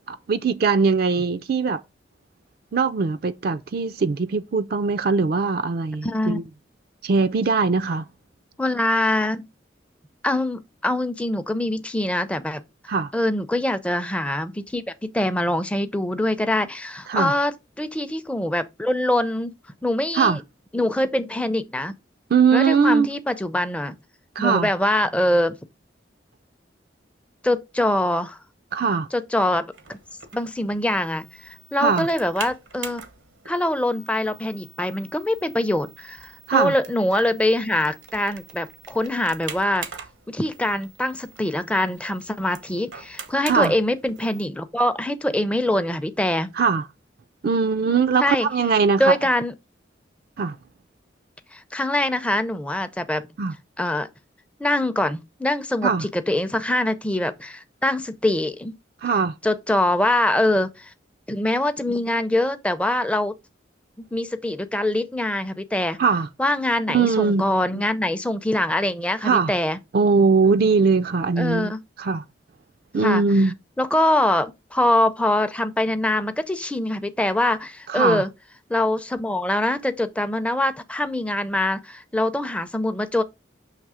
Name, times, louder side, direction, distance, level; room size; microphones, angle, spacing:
voice 1, 0.1-1.8 2.7-6.4 7.0-8.1 12.9-13.1 17.1-17.4 20.1-20.4 22.3-23.1 24.4-24.7 28.7-29.1 31.8-32.1 36.5-36.7 43.5-43.7 46.6-46.8 47.4-49.2 50.4-50.6 53.4-53.5 55.8-56.0 59.0-59.3 66.0-66.3 66.9-67.8 69.2-69.5 69.9-71.7 72.0-72.2 72.9-73.5 77.9-78.2, right 5 dB, 55° right, 0.4 m, -21 dB
voice 2, 6.0-6.4 8.6-9.5 10.2-12.6 13.1-19.5 19.8-20.4 20.7-21.9 22.5-24.0 24.4-25.6 27.4-28.4 29.1-30.0 30.3-33.0 33.5-39.9 40.3-46.5 48.2-48.5 49.0-49.5 51.5-53.3 53.8-54.1 54.6-58.7 59.4-60.9 61.3-63.3 64.1-66.0 66.4-69.8 71.4-71.8 73.0-73.2 73.8-78.3 78.7-83.2, left 1 dB, 5° left, 0.5 m, -23 dB
sound 1, 29.7-44.4, right 7 dB, 85° right, 0.9 m, -43 dB
6.5 x 3.1 x 4.8 m
head